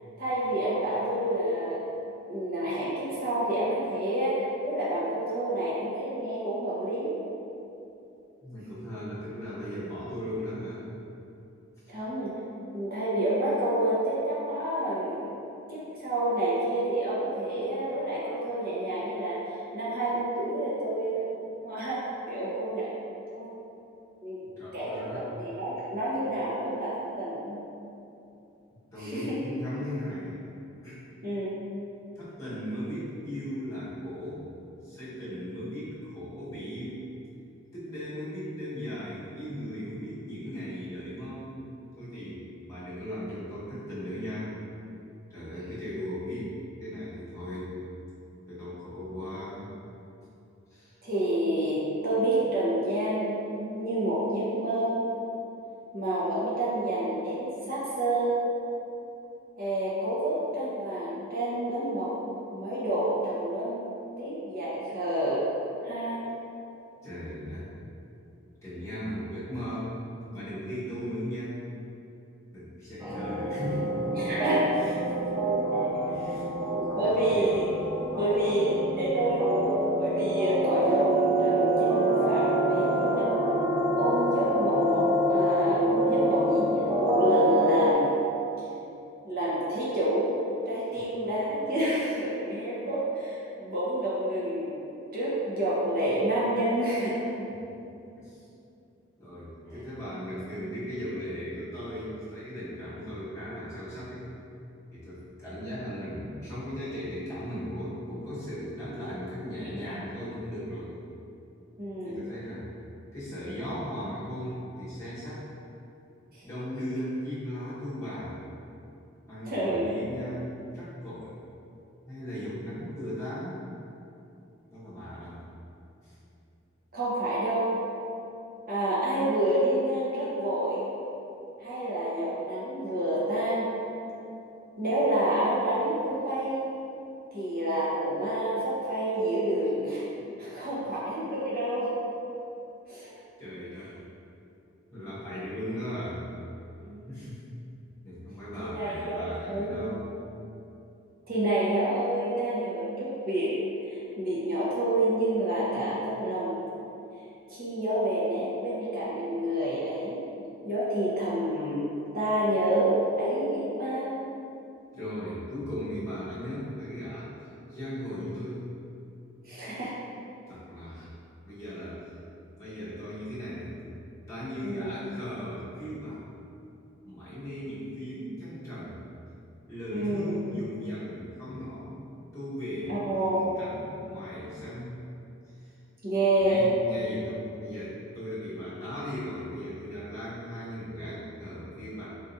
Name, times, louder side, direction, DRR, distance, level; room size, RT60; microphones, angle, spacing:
voice 1, 0.2-1.8 2.3-7.2 11.9-12.3 12.7-15.3 15.7-19.4 19.7-22.0 22.3-22.9 23.3-23.5 24.2-24.4 24.7-27.6 29.0-29.2 31.2-31.5 51.0-55.0 55.9-58.3 59.6-62.2 62.5-63.8 64.2-65.5 65.8-66.2 74.1-74.6 77.0-77.7 78.2-79.4 80.0-83.4 84.0-86.7 87.0-88.2 89.2-90.3 90.6-94.7 95.1-97.1 111.8-112.2 116.3-116.4 119.5-119.9 126.9-127.7 128.7-130.8 131.6-133.8 134.8-136.7 137.3-140.0 140.4-141.9 142.9-143.1 146.8-147.1 148.6-149.8 151.3-153.5 153.8-156.6 157.5-160.2 160.6-161.8 162.1-164.2 169.5-169.9 174.6-174.9 179.9-180.4 182.9-183.4 186.0-186.7, right 1 dB, 50° right, -8 dB, 1.0 m, -28 dB
voice 2, 8.4-10.9 24.6-25.2 28.9-30.4 30.8-31.1 32.1-34.4 34.8-37.1 37.7-44.5 45.3-46.5 46.8-47.8 48.5-49.7 50.7-50.9 67.0-67.9 68.6-69.9 70.3-71.7 72.5-73.8 74.7-75.1 76.1-76.4 77.0-77.6 78.3-78.4 97.5-97.6 98.2-98.4 99.2-104.4 104.9-110.9 112.0-112.7 113.1-115.4 116.4-118.4 119.3-121.4 122.1-123.6 124.7-125.4 126.0-126.2 140.1-140.2 143.4-143.9 144.9-146.3 147.1-147.4 148.0-150.1 164.9-168.8 170.5-171.1 171.4-172.1 172.6-173.7 174.3-176.2 177.0-179.0 179.7-182.0 182.3-185.1 185.5-185.7 186.3-192.1, equal, 15° left, -11 dB, 1.4 m, -37 dB
sound 1, 73.0-87.9, right 1 dB, 10° right, 0.5 m, -26 dB
4.1 x 3.8 x 2.7 m, 2.7 s
head